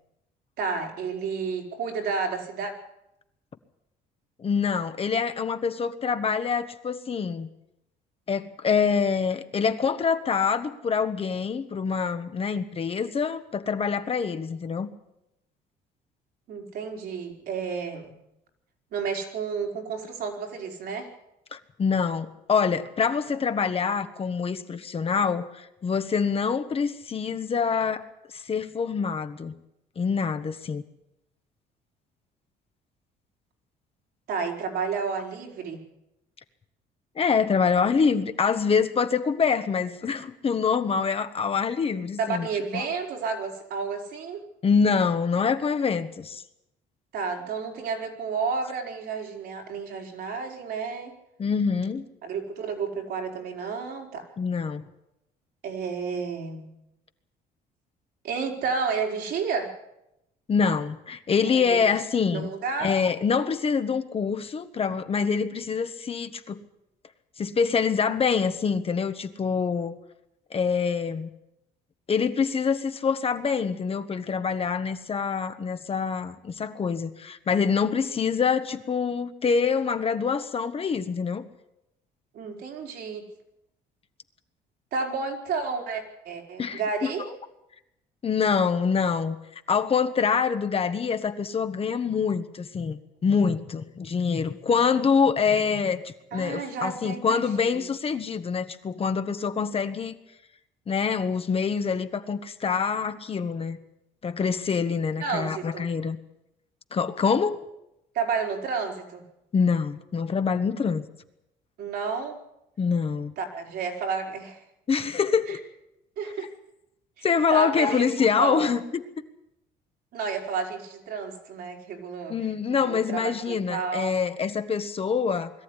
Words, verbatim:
Tá, ele cuida da, da cidade. Não, ele é é uma pessoa que trabalha, tipo assim, é, é- ele é contratado por alguém, por uma, né, empresa, para trabalhar para eles, entendeu? Entendi. É, não mexe com, com construção, que você disse, né? Não. Olha, para você trabalhar como esse profissional, você não precisa ser formado em nada, assim. Tá, e trabalha ao ar livre? É, trabalho ao ar livre. Às vezes pode ser coberto, mas o normal é ao ar livre, sim. Trabalha em Tipo, eventos, algo, ass- algo assim? não, não é com eventos. Tá, então não tem a ver com obra, nem jardina, nem jardinagem, né? Uhum, Agricultura, agropecuária também não, tá. não. É, então, ele é vigia? Não. Ele Ele é é de assim, algum lugar? é, não precisa de um curso, pra, mas ele precisa se, tipo, se especializar bem, assim, entendeu? Tipo, é, ele precisa se esforçar bem, entendeu? Para ele trabalhar nessa, nessa, nessa coisa. Mas ele não precisa, tipo, ter uma graduação para isso, entendeu? Entendi. Tá bom então, é, é, Gari? Não, não. Ao contrário do Gari, essa pessoa ganha muito, assim, muito dinheiro. Quando é, tipo, né, Ah, já assim, até quando bem entendi. sucedido, né? Tipo, quando a pessoa consegue, né, os meios ali para conquistar aquilo, né? Para crescer ali, né, na, ca- na Trânsito. carreira. Co- Como? Trabalha no trânsito? Não, não trabalho no trânsito. Não? Não. Tá, já ia falar. Você ia falar o Tá, quê? mas ele Policial? regula. Não, ia falar gente de trânsito, né? Que regula Hum, Não, o mas tráfego e imagina, tal. é, essa pessoa.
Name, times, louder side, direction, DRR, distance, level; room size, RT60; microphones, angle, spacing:
voice 1, 0.6-2.7 16.5-18.1 18.9-21.1 34.3-35.8 42.2-44.4 47.1-51.1 52.2-54.2 55.6-56.7 58.2-59.7 61.5-61.9 62.3-62.9 82.3-83.3 84.9-87.3 96.3-97.4 97.7-97.9 105.2-105.9 108.1-109.2 111.8-112.4 113.4-114.6 115.5-115.6 116.2-116.5 117.2-118.7 120.1-122.3 122.8-124.1, right 5 dB, 70° right, 2 dB, 4.5 m, -31 dB
voice 2, 4.4-7.5 8.3-14.9 21.5-28.0 28.3-29.5 30.0-30.8 37.2-42.5 42.7-42.9 44.6-46.4 51.4-52.0 54.4-54.8 60.5-62.5 62.8-66.6 67.4-70.0 70.5-71.3 72.1-81.4 86.6-87.1 88.2-89.4 89.7-100.2 100.9-103.8 104.2-106.2 106.9-107.6 109.5-111.0 112.8-113.3 114.9-115.6 117.2-118.8 122.3-125.5, left 6 dB, 35° left, 9 dB, 1.4 m, -25 dB
21.5 x 14.0 x 9.9 m, 0.88 s
cardioid pair, 110°, 17 cm